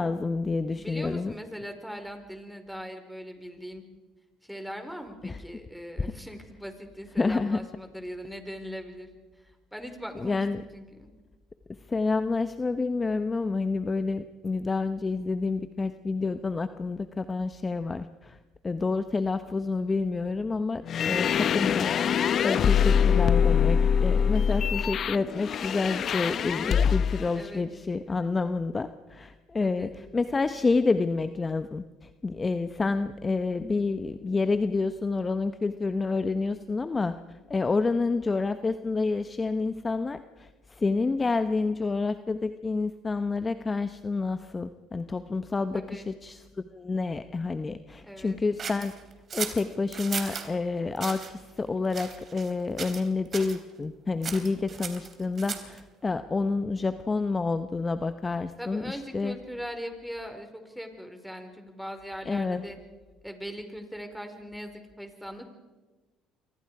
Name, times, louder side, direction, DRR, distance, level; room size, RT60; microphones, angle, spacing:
voice 1, 0.0-1.3 5.2-5.4 6.0-6.1 7.2-7.6 10.2-10.6 11.9-18.4 18.6-46.4 46.7-48.9 49.3-59.3 62.2-62.6, left 3 dB, 25° left, 11 dB, 1.0 m, -29 dB
voice 2, 0.7-3.8 4.4-9.1 9.4-11.1 22.8-23.1 24.3-24.6 27.4-27.7 29.6-29.9 45.7-46.1 48.0-48.4 58.6-62.8 63.2-65.5, equal, ahead, 6 dB, 4.9 m, -40 dB
sound 1, 20.9-27.3, left 7 dB, 50° left, 0.9 m, -24 dB
sound 2, 48.6-50.5 51.0-51.3 51.9-52.5 52.8-53.1 53.3-53.6 54.2-55.8, right 6 dB, 40° right, 3.6 m, -36 dB
28.5 x 24.5 x 4.9 m, 1.3 s
hypercardioid pair, 65°, 0 cm